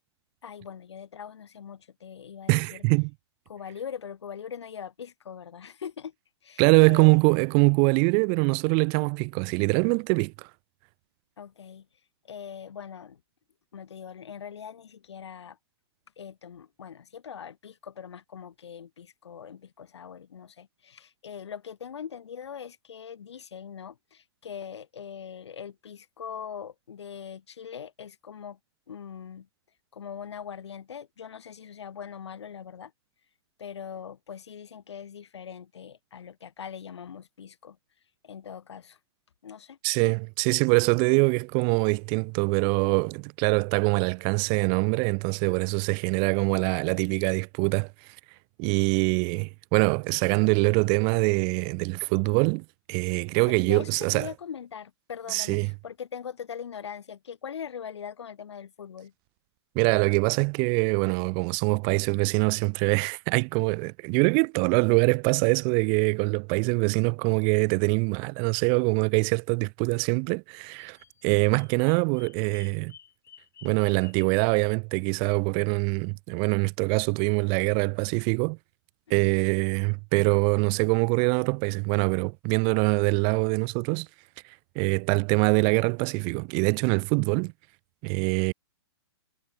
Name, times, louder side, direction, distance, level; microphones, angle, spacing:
voice 1, 0.4-2.8 3.5-6.1 6.4-7.2 11.4-11.9 12.2-13.2 13.7-15.6 16.2-28.6 28.9-29.5 29.9-32.9 33.6-37.8 38.2-39.0 39.4-39.8 53.6-59.1 79.1-79.4, left 8 dB, 75° left, 1.7 m, -41 dB
voice 2, 2.5-3.1 6.6-10.5 39.8-47.9 48.6-54.3 55.3-55.7 59.7-71.0 71.2-72.9 73.6-78.6 79.1-84.1 84.7-87.5 88.0-88.5, right 40 dB or more, 35° right, 1.0 m, -24 dB
Bird vocalization bird call bird song, 70.6-74.5, left 8 dB, 20° left, 2.5 m, -54 dB
hypercardioid pair, 125°, 14 cm